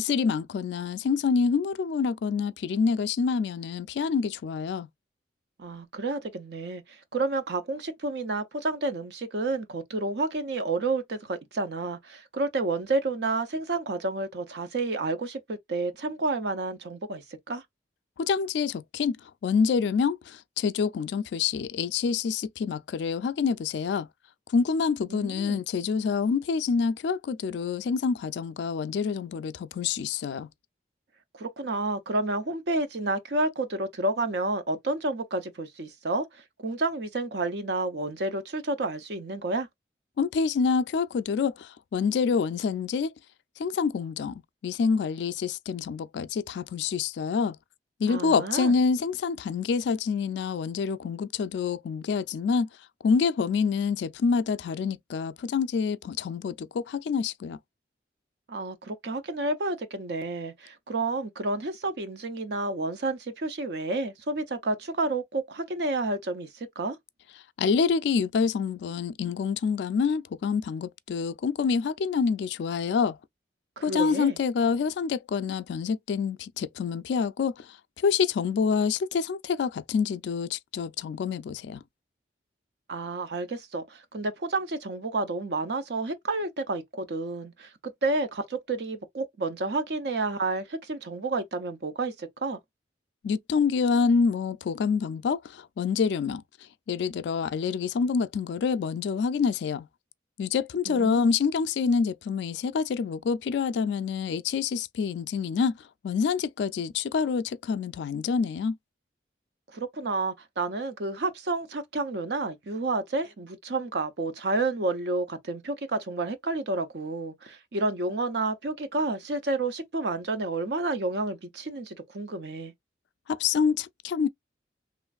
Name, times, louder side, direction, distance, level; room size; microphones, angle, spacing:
voice 1, 0.0-4.9 18.2-19.2 19.4-24.1 24.5-30.5 40.2-43.1 43.6-47.6 48.0-52.7 53.0-57.6 67.6-73.2 73.8-77.7 78.0-81.8 93.2-96.4 96.9-99.9 100.4-105.7 106.0-108.8 123.3-124.3, left 5 dB, 70° left, 0.3 m, -27 dB
voice 2, 5.6-17.6 25.1-25.6 31.3-39.7 48.1-48.8 58.5-67.0 73.8-74.4 82.9-92.6 100.9-101.2 109.7-122.7, right 2 dB, 60° right, 0.6 m, -30 dB
3.1 x 2.5 x 2.3 m
head